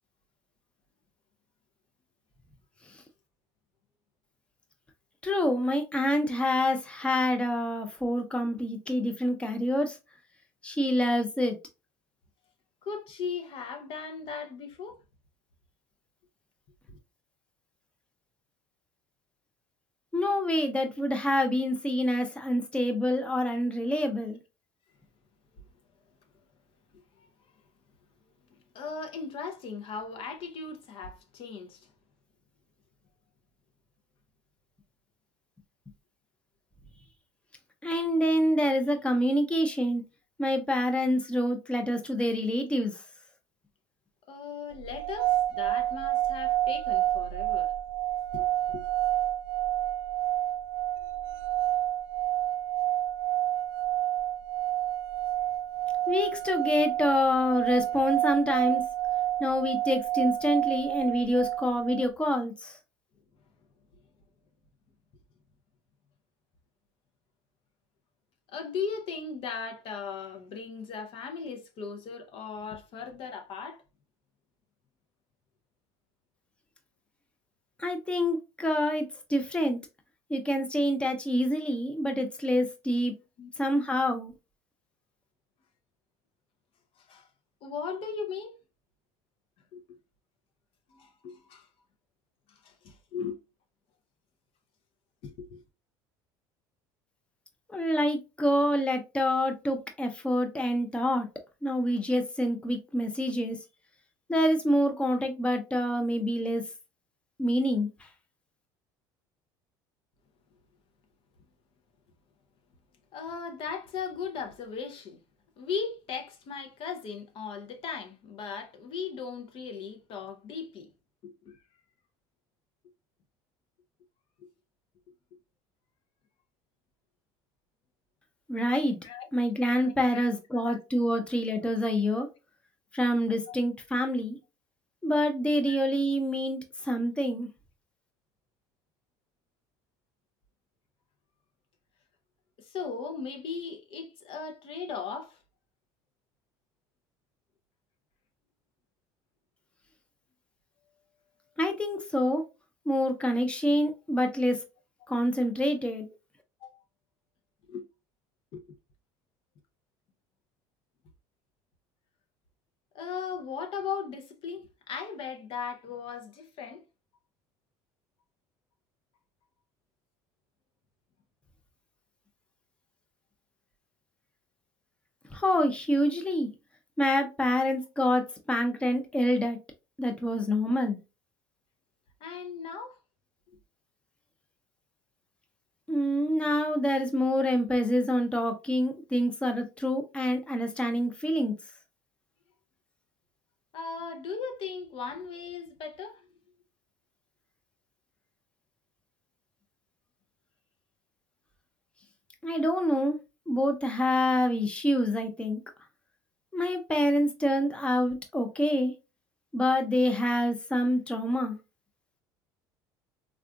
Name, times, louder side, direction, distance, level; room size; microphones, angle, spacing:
voice 1, 5.2-10.0 10.6-11.5 20.1-24.4 37.8-40.0 40.4-43.0 56.1-58.8 59.4-62.8 77.8-79.8 80.3-83.1 83.6-84.3 97.7-101.3 101.6-103.6 104.3-106.6 107.4-108.1 128.5-129.0 129.3-132.3 132.9-134.4 135.0-137.5 151.6-152.4 152.9-154.6 155.1-156.1 175.3-176.5 177.0-179.6 180.0-181.0 185.9-191.5 202.4-203.2 203.5-205.6 206.5-208.9 209.5-211.6, equal, 10° left, 0.6 m, -27 dB
voice 2, 12.8-15.0 16.9-17.0 27.2-27.3 28.5-31.9 38.4-38.5 39.1-39.2 40.9-41.0 44.3-47.7 48.3-48.5 48.7-48.9 68.5-73.8 83.4-83.5 87.0-87.3 87.6-88.6 89.7-89.8 90.9-91.7 92.6-93.4 95.2-95.6 113.1-115.2 115.6-120.9 121.2-121.6 129.0-129.3 129.8-130.8 131.1-131.2 131.6-131.7 135.7-135.8 142.6-145.4 156.6-156.8 157.7-157.9 158.5-158.6 162.9-166.8 182.2-183.0 193.7-196.3, left 6 dB, 55° left, 0.7 m, -38 dB
sound 1, 44.9-62.1, right 14 dB, 70° right, 0.5 m, -29 dB
3.6 x 2.4 x 2.3 m
supercardioid pair, 90°, 11 cm